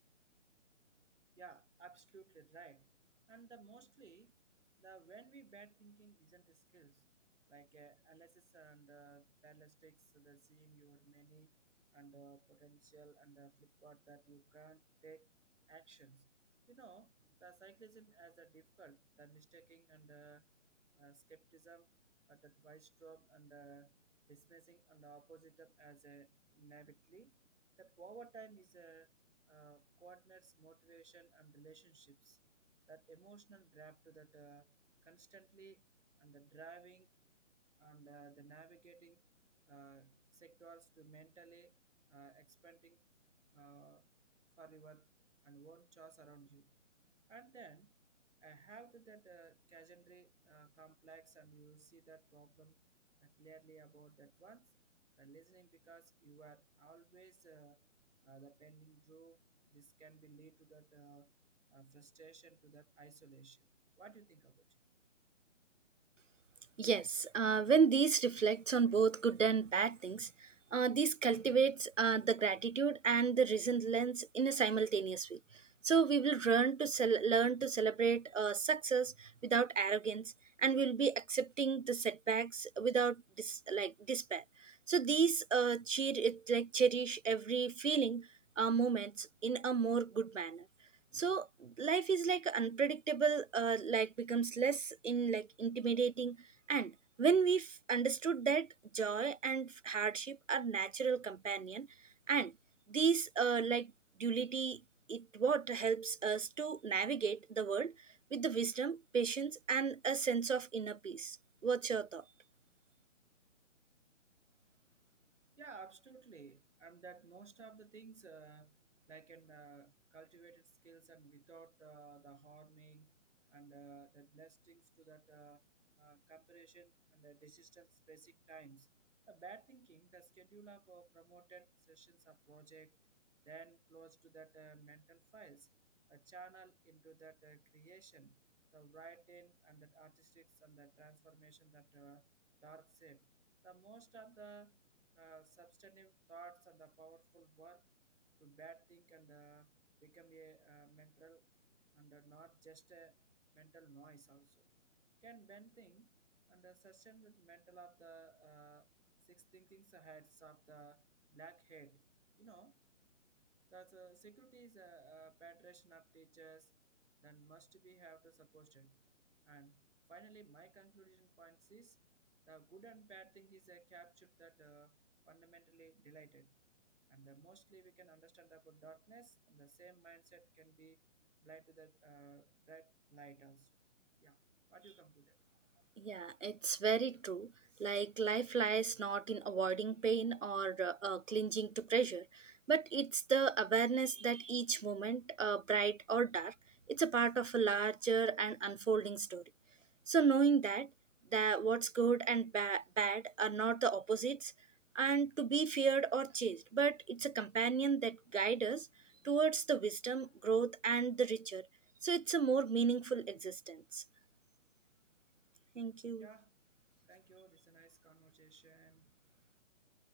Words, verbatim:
Yeah, absolutely right. And the mostly the when we bad thinking isn't a skills like uh, analysis and uh, ballistics, the seeing your many and uh, potential and uh, flipboard that you can't take actions. You know the cyclism as a difficult, the mistaking and uh, uh, skepticism, but that wise storm and uh, dismissing and the opposite as a naively that over time is a uh, coordinates motivation and relationships that emotional grab to that uh, constantly and the driving and uh, the navigating uh, sectors to mentally uh, expanding uh, for your and own choice around you. And then I have to that uh, category uh, complex and you see that problem uh, clearly about that once the listening because you are always uh, uh, the pending through this can be lead to that uh, uh, frustration to that isolation. What do you think about it? Yes, uh, when these reflects on both good and bad things, uh, this cultivates uh, the gratitude and the resilience in a simultaneous way. So we will learn to cel- learn to celebrate uh, success without arrogance, and we'll be accepting the setbacks without dis- like despair. So these uh, cheer it like cherish every feeling uh, moments in a more good manner. So life is like unpredictable uh, like becomes less in like intimidating, and when we f- understood that joy and f- hardship are natural companion, and these uh, like duality it what helps us to navigate the world with the wisdom patience and a sense of inner peace. What's your thought? Yeah, absolutely. And that most of the things uh, like in uh, cultivated skills and without uh, the harming and uh, the blessings to that uh, uh, comparison and the decision specific times. The bad thinking, the schedule of uh, promoted sessions of project, then close to that uh, mental files, the channel into that uh, creation, the writing and that artistics and the transformation that uh, dark shape. The most of the uh, substantive thoughts and the powerful work to bad think and uh, become a uh, mental and uh, not just a mental noise also can bend thing and uh, sustain with mental of the uh, six thinkings heads of the black head, you know that uh, security is a, a patrician of teachers, then must be have to support it. And finally, my conclusion points is the good and bad thing is a capture that uh, fundamentally delighted. And uh, mostly we can understand about darkness, and the same mindset can be applied to that uh, bright light also. Yeah, what do you come to that? Yeah, it's very true. Like life lies not in avoiding pain or uh, uh, clinging to pressure, but it's the awareness that each moment, uh, bright or dark, it's a part of a larger and unfolding story. So knowing that that what's good and ba- bad are not the opposites and to be feared or chased, but it's a companion that guides us towards the wisdom, growth, and the richer. So it's a more meaningful existence. Thank you. Yeah, thank you. This is a nice conversation.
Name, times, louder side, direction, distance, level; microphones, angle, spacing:
voice 1, 1.4-2.9 3.3-4.4 4.8-7.0 7.5-11.5 11.9-15.3 15.7-16.3 16.7-20.5 20.9-21.9 22.3-23.9 24.3-27.4 27.8-29.1 29.5-32.4 32.9-34.8 35.0-35.9 36.2-37.1 37.8-39.2 39.7-41.8 42.1-43.0 43.5-44.1 44.6-45.1 45.4-46.7 47.3-47.9 48.4-52.8 53.2-54.7 55.2-57.9 58.2-61.3 61.7-63.7 64.0-64.7 115.6-118.8 119.1-123.2 123.5-125.6 126.0-128.9 129.3-133.0 133.4-135.7 136.1-138.4 138.7-142.3 142.6-143.3 143.6-144.8 145.1-147.8 148.4-151.5 151.9-153.2 153.5-154.6 155.2-156.1 156.5-158.9 159.2-162.0 162.4-162.8 163.7-166.7 167.2-169.0 169.4-172.0 172.5-175.0 175.3-176.5 177.1-181.0 181.4-183.7 184.2-184.4 184.7-185.4 196.7-197.0 216.2-216.6 217.1-219.6, right 5 dB, 70° right, 6.3 m, -58 dB
voice 2, 66.8-80.3 80.6-88.3 88.6-90.7 91.1-98.7 98.9-101.9 102.3-102.5 102.9-103.9 104.2-104.8 105.1-107.9 108.3-111.4 111.6-112.2 186.0-187.5 187.8-196.5 196.9-199.4 200.1-200.9 201.3-204.5 204.9-208.9 209.2-211.7 212.0-214.0 215.8-216.3, right 6 dB, 90° right, 1.1 m, -33 dB
sound 1, 206.2-211.5, left 27 dB, 20° left, 7.6 m, -75 dB
figure-of-eight pair, 155°, 37 cm